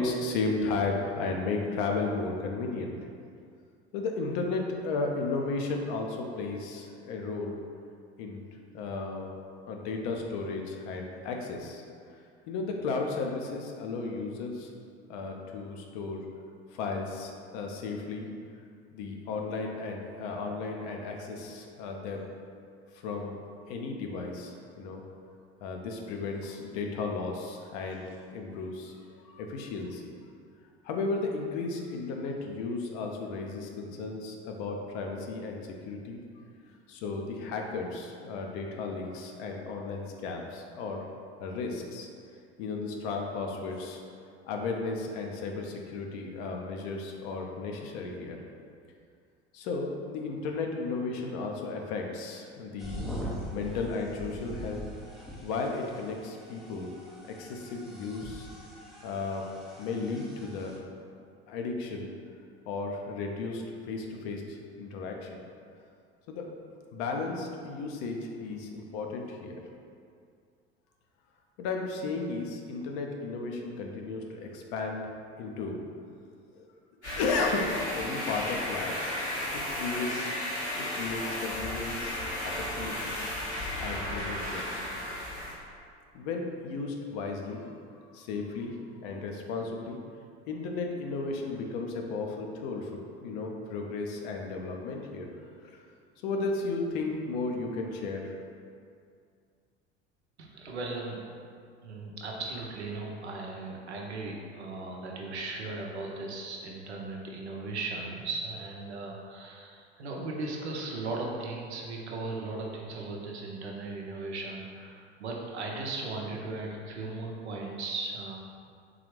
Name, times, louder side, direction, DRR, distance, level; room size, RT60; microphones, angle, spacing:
voice 1, 0.0-2.9 3.9-7.6 8.2-8.4 8.7-9.3 9.7-11.8 12.5-14.7 15.1-16.2 16.7-18.3 18.9-22.3 22.9-23.4 23.7-25.0 25.6-30.1 30.8-35.6 35.9-36.2 36.9-41.0 41.4-42.1 42.6-44.0 44.5-48.4 49.5-53.0 53.5-54.8 55.4-56.9 57.2-58.6 59.0-59.5 59.8-60.8 61.5-62.1 62.7-65.3 66.3-66.5 66.9-69.5 71.6-75.0 75.4-75.8 76.6-76.7 77.1-79.3 79.5-80.3 80.9-82.2 82.6-83.3 83.8-84.9 86.1-87.7 88.0-88.7 89.0-90.0 90.5-95.2 95.7-95.8 96.2-98.3, left 3 dB, 50° left, 2 dB, 0.6 m, -34 dB
sound 1, 52.8-60.8, equal, ahead, 0.5 m, -42 dB
sound 2, 77.0-85.5, left 1 dB, 85° left, 1.4 m, -34 dB
voice 2, 100.4-101.2 101.8-118.4, right 3 dB, 75° right, -1 dB, 0.7 m, -37 dB
3.8 x 3.2 x 3.1 m, 2.3 s
figure-of-eight pair, 70°, 34 cm